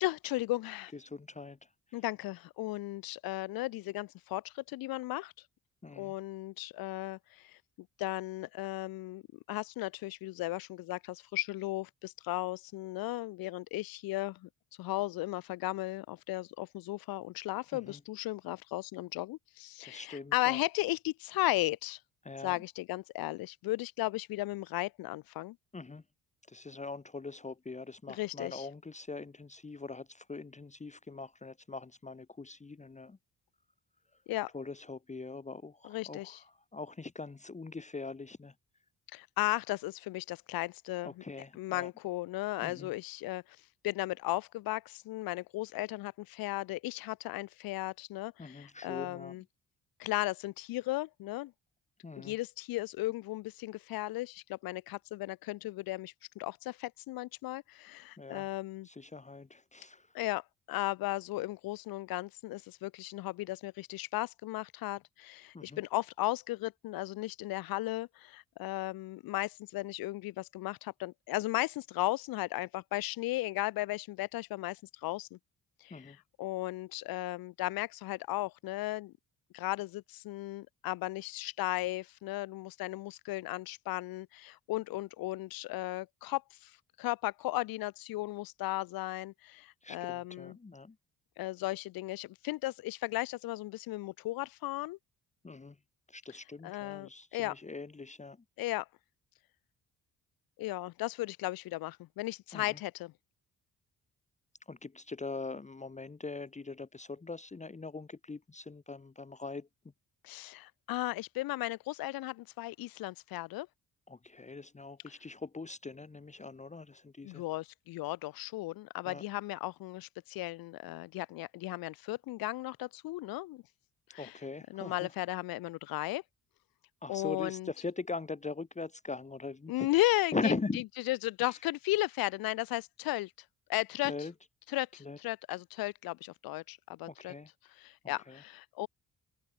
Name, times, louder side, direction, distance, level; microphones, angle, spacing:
voice 1, 0.0-0.9 1.9-5.3 6.0-7.6 8.0-9.2 9.5-14.5 14.8-22.0 22.4-25.6 28.1-28.7 34.3-34.5 35.8-36.4 39.1-41.1 41.6-43.4 43.8-49.4 50.0-51.5 52.2-58.9 60.1-75.4 75.8-79.1 79.5-90.6 91.4-95.0 96.6-97.6 98.6-98.9 100.6-103.1 110.2-113.7 117.2-123.6 124.1-124.3 124.7-126.2 127.1-127.7 129.7-130.5 131.1-133.3 133.7-134.1 134.7-137.3 137.8-138.9, left 18 dB, 85° left, 0.5 m, -35 dB
voice 2, 0.9-2.0 5.8-6.1 17.7-18.0 19.8-20.6 22.2-22.6 25.7-26.0 26.5-33.2 34.5-38.5 41.0-41.9 42.6-42.9 48.4-49.4 52.0-52.4 58.2-58.5 58.8-60.1 65.5-65.8 75.9-76.2 89.8-91.0 95.4-95.8 96.1-98.4 102.5-102.8 104.7-109.7 114.1-117.4 119.0-119.2 124.2-125.1 127.0-130.8 131.5-131.6 134.0-134.3 135.0-135.2 137.2-137.5 138.3-138.4, left 3 dB, 20° left, 1.4 m, -41 dB
cardioid pair, 110°, 35 cm